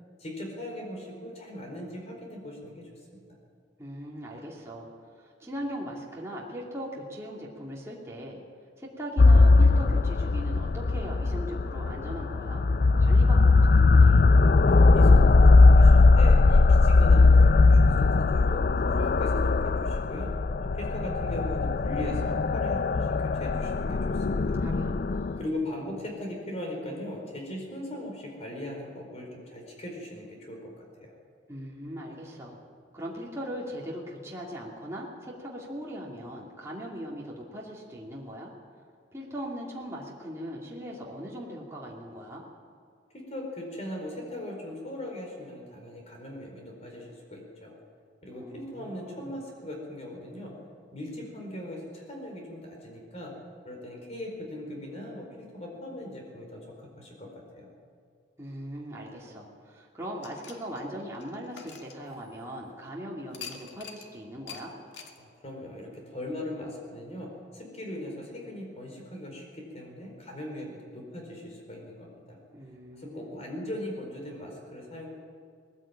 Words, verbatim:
직접 사용해 보시고 잘 맞는지 확인해 보시는 게 좋습니다. 음, 알겠어. 친환경 마스크나 필터 교체용 제품을 쓸 때 세탁이나 필터 교체 주기는 어떻게 해야 위생적으로 안전한 거야? 관리 방법도 궁금해. 미소금 세탁하실 때 이 미지근한 물하고 중성 세제로 부드럽게 세척해 주시고요. 어, 필터 같은 경우는 분리해서 하루에 한 번씩 교체해 주시는 게 좋습니다. 하루에 한 번. 그리고 반복 세탁이 필요하니까요. 재질 손상 없이 관리하는 법을 좀 잘 지켜주시는 게 좋을 것 같아요. 음, 알겠어. 그럼 필터를 제대로 교체하지 않거나 세탁을 소홀히 하면 감염 위험이 더 높아질 수도 있는 거야? 필터 없는 천 마스크는 실내에서 어느 정도 효과가 있는 거야? 필터 교체나 뭐 세탁을 좀 소홀하게 하시면 당연히 감염 위험이 높아지실 수가 있죠. 그리고 필터 없는 천 어, 마스크 같은 경우는요, 밀집 환경에서 차단력이 좀 낮으니까 그럴 때는 케이에프 등급이나 뭐 필터가 포함된 제품이 더 적합하실 것 같아요. 음, 알겠어. 그럼 마스크가 완전히 안 말랐을 때 사용하면 감염 위험이 더 높아질 수도 있는 거야? 아, 그럼요. 이렇게 덜 마른 마스크는요, 습기로 인해서 세균이 번식하기가 쉽기 때문에 감염 위험이 더 높아지실 수가 있는 겁니다. 그래서 꼭 음. 완전히 건조된 마스크를 사용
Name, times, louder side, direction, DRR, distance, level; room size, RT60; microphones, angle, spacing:
voice 1, 0.2-3.2 14.7-20.3 20.6-24.6 25.4-31.1 43.1-47.7 48.2-50.5 50.9-53.3 53.6-57.7 65.2-72.4 72.9-75.1, left 1 dB, 40° left, 0 dB, 4.4 m, -39 dB
voice 2, 3.8-4.9 5.2-8.4 8.8-12.6 13.0-14.4 24.2-25.6 31.5-32.6 32.9-38.5 39.1-42.4 48.3-49.3 58.4-64.7 72.5-73.4, equal, 15° right, -4 dB, 2.7 m, -40 dB
sound 1, 9.2-25.4, left 3 dB, 55° left, 0.5 m, -20 dB
sound 2, 60.2-62.6 63.3-64.1 64.5-64.6 64.9-65.2, left 6 dB, 80° left, 1.9 m, -45 dB
20.0 x 15.0 x 8.9 m, 2.2 s
head